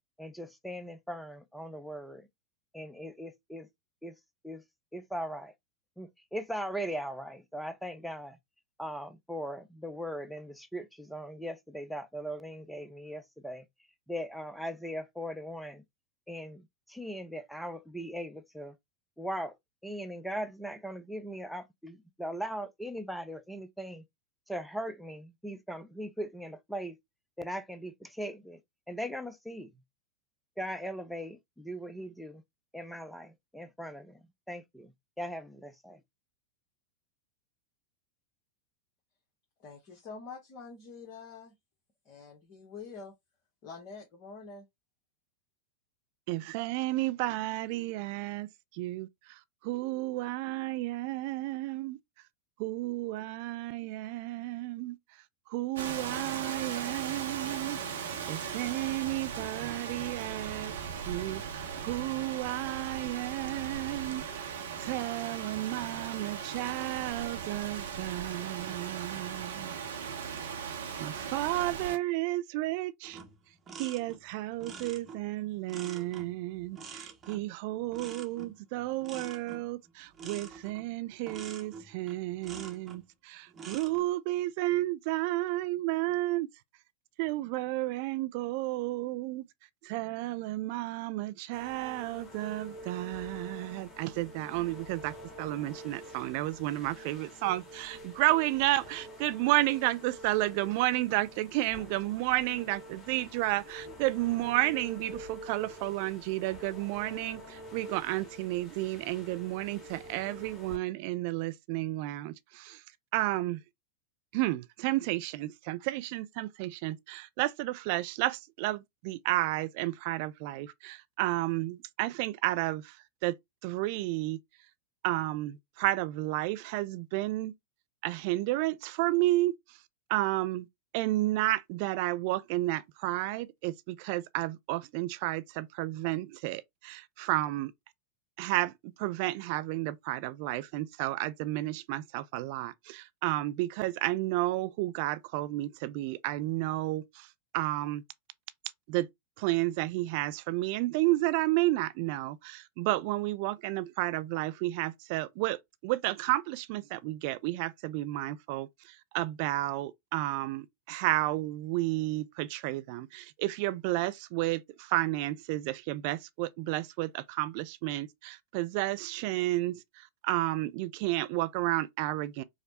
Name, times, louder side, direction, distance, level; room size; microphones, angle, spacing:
voice 1, 0.2-2.3 2.7-3.7 4.0-4.1 4.4-4.6 4.9-5.5 6.0-8.4 8.8-13.6 14.1-15.8 16.3-18.7 19.2-19.5 19.8-24.0 24.5-27.0 27.4-28.6 28.9-29.7 30.6-32.4 32.7-36.0, equal, ahead, 0.6 m, -39 dB
voice 2, 39.6-41.5 42.0-43.1 43.6-44.7, left 4 dB, 40° left, 1.0 m, -46 dB
voice 3, 46.3-52.0 52.6-55.0 55.5-60.7 61.0-64.5 64.8-69.8 70.6-73.2 73.8-86.5 87.2-89.4 89.8-112.8 113.1-113.6 114.3-123.0 123.2-123.4 123.6-124.4 125.0-127.5 128.0-129.8 130.1-130.7 130.9-137.7 138.4-147.3 147.5-148.0 148.9-149.1 149.4-172.4, right 18 dB, 45° right, 0.3 m, -32 dB
Rain, 55.7-72.0, right 7 dB, 60° right, 0.7 m, -38 dB
sound 1, 73.0-83.0 83.5-84.0, right 5 dB, 25° right, 0.9 m, -47 dB
sound 2, 91.5-110.8, equal, 20° left, 1.7 m, -47 dB
4.7 x 2.1 x 2.8 m
figure-of-eight pair, 90°, 0 cm